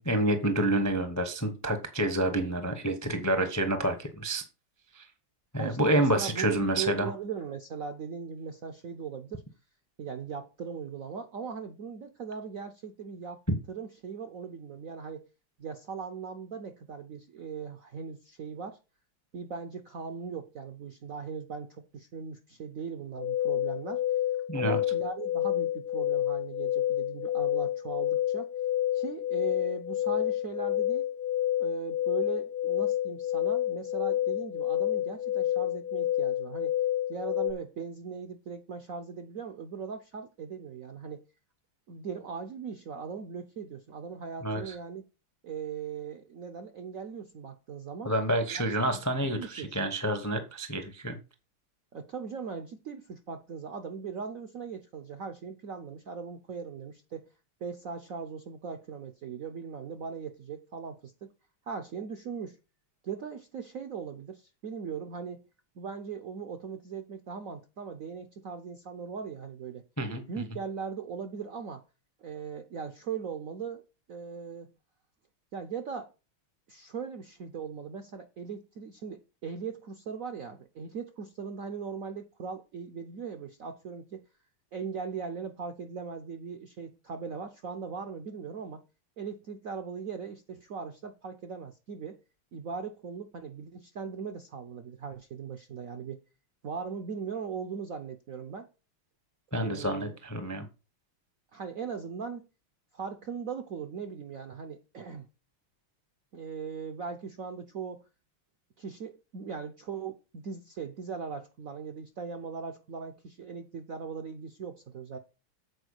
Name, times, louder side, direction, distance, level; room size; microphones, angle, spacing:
voice 1, 0.0-4.4 4.9-5.0 5.5-7.1 24.5-24.8 44.4-44.7 48.0-51.2 70.0-70.2 99.5-100.6, right 1 dB, 15° left, 0.5 m, -28 dB
voice 2, 5.6-9.4 10.0-13.4 13.7-15.2 15.6-18.8 19.3-24.0 24.5-28.5 28.9-31.1 31.6-36.7 37.1-41.2 41.9-45.0 45.4-48.1 48.5-48.6 48.9-49.0 49.3-49.8 51.9-57.3 57.6-61.3 61.7-62.6 63.0-65.4 65.8-69.8 70.3-71.8 72.2-73.8 74.1-74.7 75.5-76.1 76.7-84.2 84.7-88.8 89.2-92.2 92.5-96.2 96.6-98.7 99.5-100.2 101.5-102.4 102.9-105.2 106.3-108.0 108.8-115.2, right 6 dB, 65° right, 0.8 m, -39 dB
sound 1, 23.2-37.5, left 12 dB, 70° left, 1.7 m, -29 dB
8.0 x 4.6 x 6.4 m
omnidirectional pair, 2.4 m